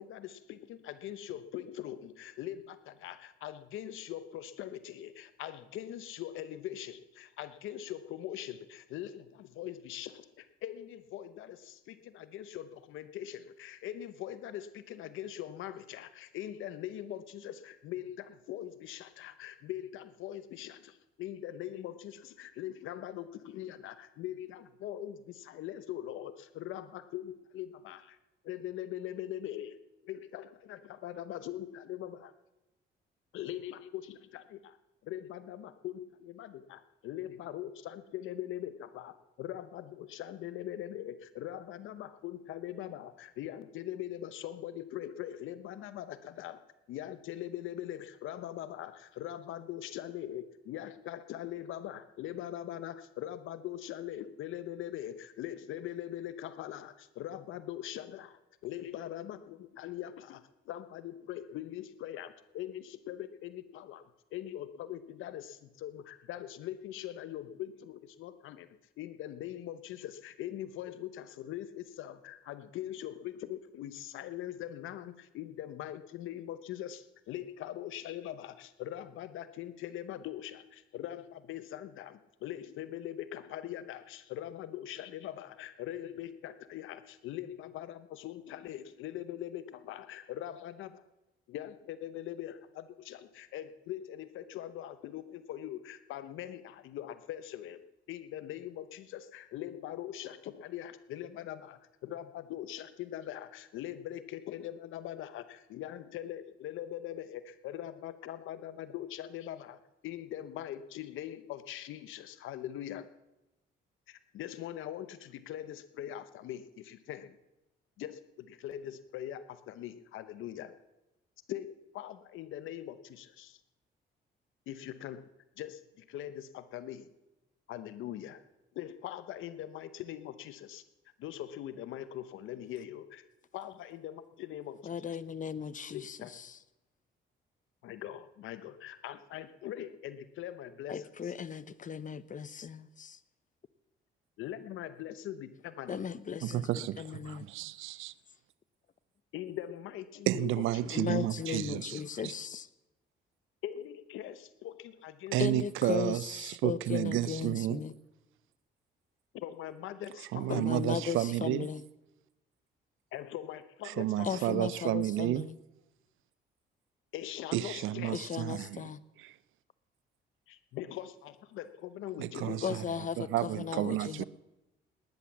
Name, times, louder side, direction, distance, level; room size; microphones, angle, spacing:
voice 1, 0.0-28.2 28.4-29.8 30.0-32.3 33.3-34.8 35.0-64.0 64.3-68.7 69.0-91.0 91.5-97.8 98.1-113.1 114.1-117.4 118.0-120.8 121.5-123.6 124.7-125.3 125.6-127.1 127.7-128.4 128.7-130.8 131.2-133.3 133.5-134.9 135.9-136.3 137.8-141.3 144.4-145.9 149.3-151.2 153.6-155.4 159.3-160.6 163.1-164.5 167.1-168.2 170.5-172.8, left 12 dB, 85° left, 0.8 m, -42 dB
voice 2, 134.8-136.6 140.9-143.2 145.9-147.5 150.9-152.7 155.4-158.0 160.5-161.8 164.2-165.6 168.1-169.0 172.6-174.2, left 7 dB, 40° left, 0.9 m, -36 dB
voice 3, 146.4-148.1 150.3-152.3 155.3-157.8 160.3-161.7 163.9-165.5 167.5-168.8 169.2-169.3 172.2-172.8 173.2-174.2, right 14 dB, 85° right, 0.5 m, -31 dB
18.5 x 10.0 x 7.2 m
cardioid pair, 90°, 20 cm